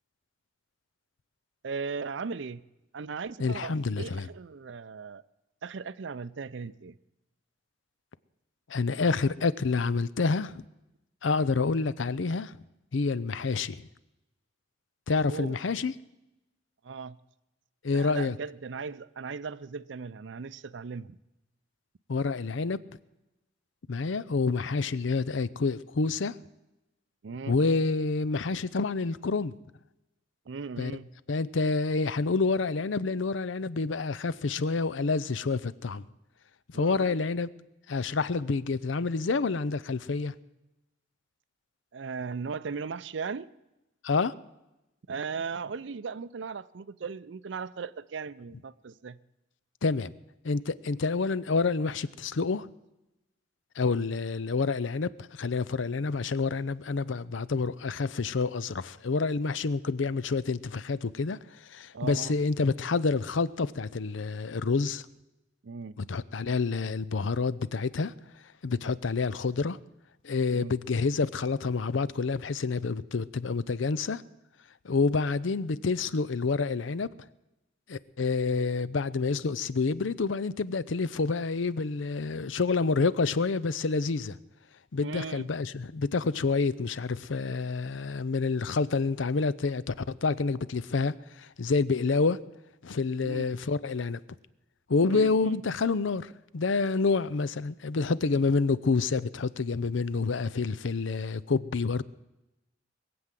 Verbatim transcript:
آه، عامل ايه؟ انا عايز الحمد اعرف لله ايه تمام. اخر آه، اخر اكله عملتها كانت ايه؟ أنا آخر أكلة عملتها أقدر أقول لك عليها هي المحاشي. تعرف اوه. المحاشي؟ اه. إيه لا لا، رأيك؟ بجد انا عايز انا عايز اعرف ازاي بتعملها، انا نفسي اتعلمها. ورق العنب معايا، ومحاشي اللي هي ده كو- كوسة، امم. ومحاشي طبعا الكرنب. ف- امم. فأنت إيه، هنقول ورق العنب لأن ورق العنب بيبقى أخف شوية وألذ شوية في الطعم. فورق امم. العنب أشرح لك بيجي بتتعمل إزاي ولا عندك خلفية؟ آه، ان هو تعمله محشي يعني. آه. آه، قول لي بقى، ممكن اعرف ممكن تقول لي ممكن اعرف طريقتك يعني في الطبخ ازاي؟ تمام. أنت أنت أولا ورق المحشي بتسلقه، او ال- ال- ورق العنب. خلينا في ورق العنب عشان ورق العنب انا ب- بعتبره اخف شويه واظرف. ورق المحشي ممكن بيعمل شويه انتفاخات وكده. بس اه. انت بتحضر الخلطه بتاعت ال- الرز، امم. وتحط عليها ال- البهارات بتاعتها، بتحط عليها الخضره، آه، امم. بتجهزها بتخلطها مع بعض كلها بحيث انها بت- تبقى متجانسه. وبعدين بتسلق الورق العنب. آه، بعد ما يسلق تسيبه يبرد، وبعدين تبدأ تلفه بقى ايه بالشغلة مرهقة شوية بس لذيذة. بتدخل امم. بقى ش... بتاخد شوية مش عارف آه، من الخلطة اللي انت عاملها، ت- تحطها كأنك بتلفها زي البقلاوة في ال... في ورق العنب. وب... وبتدخله النار. ده نوع مثلا. بتحط جنب منه كوسة، بتحط جنب منه بقى فلفل آه، كوبي برضه.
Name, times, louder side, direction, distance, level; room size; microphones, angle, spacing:
voice 1, 1.6-2.6 2.9-5.2 5.6-7.0 15.2-15.6 16.8-17.2 17.9-21.2 27.2-27.6 30.5-31.1 36.7-37.2 41.9-43.5 45.1-49.2 61.9-62.4 65.6-66.0 70.5-70.8 85.0-85.5 93.2-93.5 95.1-95.6, right 5 dB, 70° right, 0.5 m, -37 dB
voice 2, 3.4-4.3 8.7-10.6 11.2-12.6 12.9-13.9 15.1-15.9 17.8-18.4 22.1-22.8 23.9-26.4 27.5-29.5 30.8-30.9 31.3-36.0 36.7-37.5 37.9-40.3 44.0-44.3 49.8-50.1 50.4-52.7 53.8-65.1 66.0-68.1 68.6-69.8 70.2-74.2 74.8-77.1 77.9-84.4 84.9-92.4 92.8-94.2 94.9-102.0, left 4 dB, 75° left, 0.6 m, -28 dB
21.0 x 7.9 x 7.5 m
head